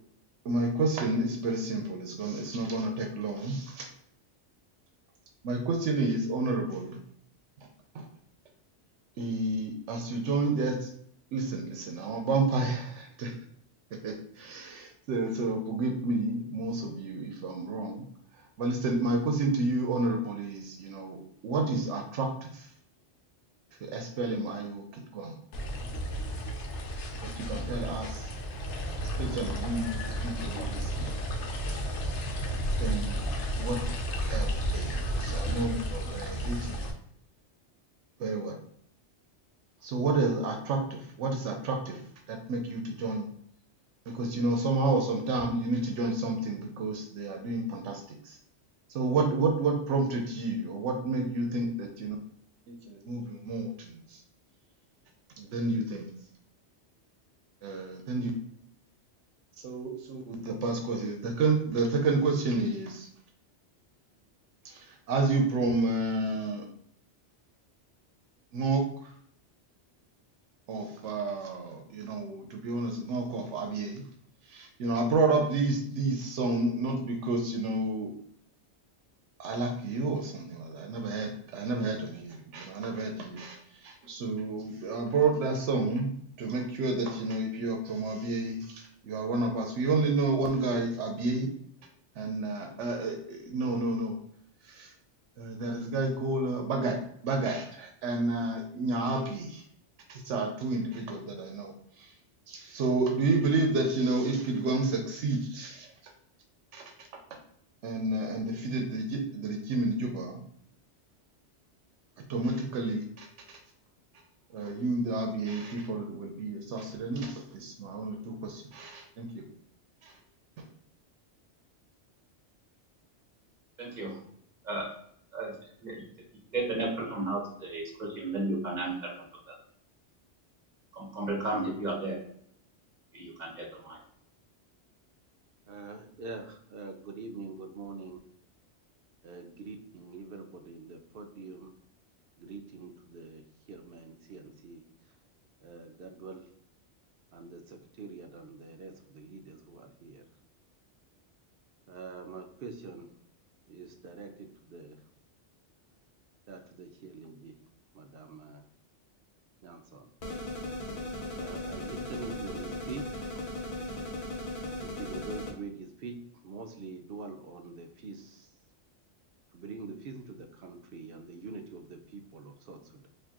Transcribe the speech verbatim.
My question is very simple. It's, gonna, it's not going to take long. My question is, Honorable, as you join that, listen, listen, I'm a vampire. so, so forgive me, most of you, if I'm wrong. But listen, my question to you, Honorable, is, you know, what is attractive to S P L M I O Kitgum? If you can tell us, especially who you want to see, then what else? So I know it very well. So what is attractive? What is attractive that make you to join? Because you know somehow or sometimes you need to join something because they are doing fantastics. So what what what prompted you, or what made you think that you know it's moving more to then you think? Uh, then you. So so with the first question, the second the second question is, as you from uh, Ngok of uh, you know, to be honest, Ngok of Abyei, you know, I brought up these these songs not because you know I like you or something like that. I never had I never had of you. You know, I never had you. So I brought that song to make sure that you know if you are from Abyei, you are one of us. We only know one guy, Abyei, and uh, uh, no, no, no. Uh, there is a guy called uh, Bagat, Bagat, and uh, Nyaagi. These are two individuals that I know. So do you believe that you know if Kitgum succeeds and uh, and defeated the, the regime in Juba, automatically uh, you, the Abyei people, will be South Sudanese? This is my only two questions. Thank you. Thank you. Uh, uh, get the next person out of the question, then you can answer from that. Come, Comrade Khan, if you are there, you can take the mic. Uh, yeah, uh, good evening, good morning, uh, greeting everybody in the podium, greeting to the chairman, C N C, uh, Gadwell, and the secretariat and the rest of the leaders who are here. Uh, my question is directed to the uh, to the chair lady, Madam uh, Johnson. Uh, I listened to the speech. It was a very great speech, mostly dwell on the peace, to bring the peace to the country and the unity of the people of South Sudan.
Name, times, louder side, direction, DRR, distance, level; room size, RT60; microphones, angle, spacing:
voice 1, 0.4-3.9 5.4-7.0 7.9-8.0 9.2-10.9 11.3-13.3 13.9-18.0 18.6-22.7 23.8-25.3 27.2-28.3 29.2-31.2 32.8-33.2 33.6-33.8 34.2-36.8 38.2-38.6 39.8-42.0 42.3-43.3 44.1-48.4 48.9-52.2 52.7-54.2 55.4-56.1 57.6-58.3 59.6-63.1 64.6-66.7 68.5-69.1 70.7-74.0 74.5-78.1 79.4-91.5 92.2-94.2 94.6-94.9 95.4-97.0 97.2-99.6 100.1-102.1 102.5-105.9 106.7-107.1 107.8-110.4 112.3-113.6 114.5-119.4 120.0-120.1 120.6-120.7, right 3 dB, 90° right, 3 dB, 0.9 m, -30 dB
sound 1, 25.5-36.9, right 1 dB, 80° left, 1.0 m, -32 dB
voice 2, 123.8-124.2 124.6-124.9 125.3-125.6 125.8-126.1 126.5-129.5 130.9-132.2 133.1-134.0, right 2 dB, 40° right, -1 dB, 1.2 m, -34 dB
voice 3, 135.7-138.2 139.2-141.7 142.4-144.8 145.6-146.5 147.3-150.2 151.9-153.1 153.7-155.0 156.5-157.5 157.9-158.6 159.6-160.1 161.3-163.1 164.8-168.5 169.5-173.1, right 4 dB, 60° right, 6 dB, 0.7 m, -44 dB
sound 2, 160.2-165.5, left 1 dB, 50° left, 0.8 m, -37 dB
4.2 x 2.6 x 2.9 m, 0.65 s
omnidirectional pair, 1.2 m